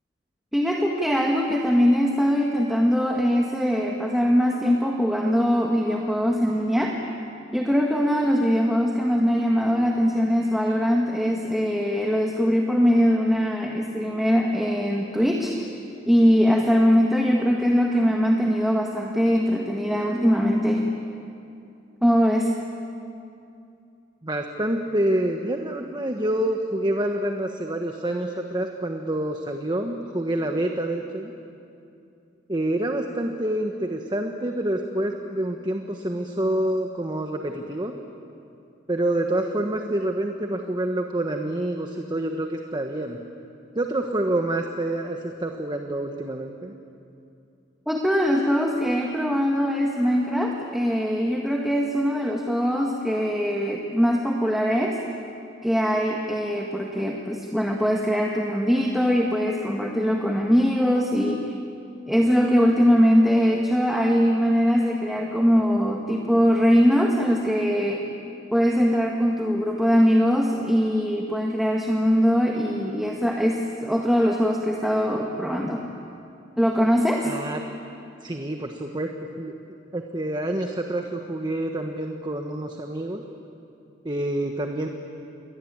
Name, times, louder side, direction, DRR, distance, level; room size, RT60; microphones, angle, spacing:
voice 1, 0.5-7.0 7.5-15.7 16.1-21.0 22.0-22.5 47.9-55.0 55.6-61.5 62.1-68.0 68.5-75.9 76.6-77.3, equal, ahead, 0 dB, 1.8 m, -21 dB
voice 2, 24.2-31.3 32.5-37.9 38.9-43.2 43.7-46.7 77.2-77.6 78.2-79.1 79.4-79.5 79.9-83.2 84.0-84.9, right 1 dB, 25° right, 4 dB, 1.3 m, -27 dB
29.0 x 23.0 x 8.8 m, 2.6 s
head